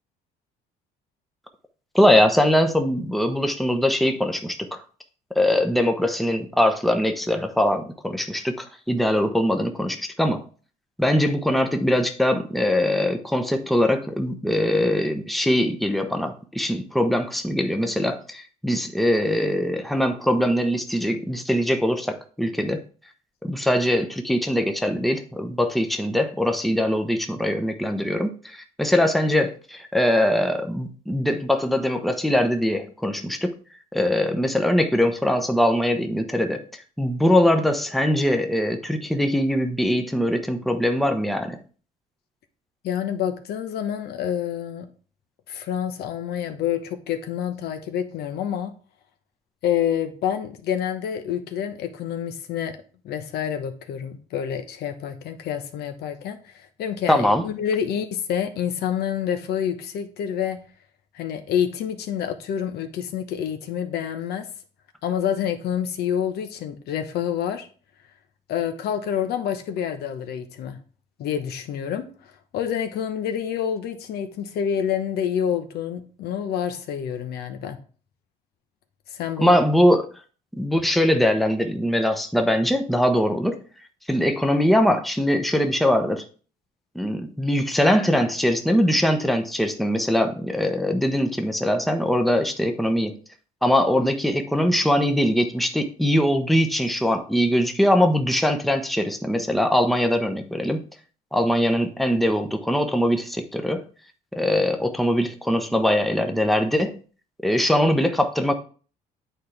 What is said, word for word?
Sıla ya senden son e, buluştuğumuzda şeyi konuşmuştuk. Ee, demokrasinin artılarını, eksilerini falan konuşmuştuk. İdeal olup olmadığını konuşmuştuk ama bence bu konu artık birazcık daha e, konsept olarak e, şey geliyor bana. İşin problem kısmı geliyor. Mesela biz e, hemen problemleri listeyecek, listeleyecek olursak ülkede bu sadece Türkiye için de geçerli değil. Batı için de. Orası ideal olduğu için orayı örneklendiriyorum. Mesela sence e, de- Batı'da demokrasi ileride diye konuşmuştuk. E, mesela örnek veriyorum Fransa'da, Almanya'da, İngiltere'de. Buralarda sence e, Türkiye'deki gibi bir eğitim öğretim problemi var mı yani? Yani baktığın zaman eee, Fransa, Almanya böyle çok yakından takip etmiyorum ama eee, ben genelde ülkelerin ekonomisine vesaire bakıyorum böyle şey yaparken, kıyaslama yaparken. Diyorum ki yani Tamam. ekonomileri iyi ise insanların refahı yüksektir ve hani eğitim için de atıyorum ülkesindeki eğitimi beğenmez ama zaten ekonomisi iyi olduğu için refahı var. E, kalkar oradan başka bir yerde alır eğitimi diye düşünüyorum. O yüzden ekonomileri iyi olduğu için eğitim seviyelerinin de iyi olduğunu varsayıyorum yani ben. Sen bunu Ama bu bu şöyle değerlendirilmeli aslında bence. Daha doğru olur. Şimdi ekonomi iyi ama şimdi şöyle bir şey vardır. Hmm, bir yükselen trend içerisinde mi, düşen trend içerisinde mi? Mesela e, dedin ki mesela sen orada işte ekonomi iyi. Ama oradaki ekonomi şu an iyi değil. Geçmişte iyi olduğu için şu an iyi gözüküyor ama bu düşen trend içerisinde. Mesela Almanya'dan örnek verelim. Almanya'nın en dev olduğu konu otomobil sektörü. E, otomobil konusunda bayağı ileridelerdi. E, şu an onu bile kaptırmak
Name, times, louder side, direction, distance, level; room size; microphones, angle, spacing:
voice 1, 1.9-4.8 5.4-10.4 11.0-22.8 23.4-33.6 33.9-41.6 57.1-57.4 79.4-80.1 80.6-83.6 84.1-86.2 86.9-93.2 93.6-100.8 101.3-103.9 104.3-107.0 107.4-108.5, left 1 dB, ahead, 0.9 m, -22 dB
voice 2, 42.8-44.9 45.5-48.7 49.6-52.8 53.0-60.6 61.1-64.5 65.0-67.7 68.5-70.8 71.2-77.8 79.1-79.6, left 9 dB, 75° left, 1.0 m, -28 dB
9.2 x 4.3 x 3.3 m
cardioid pair, 110°, 17 cm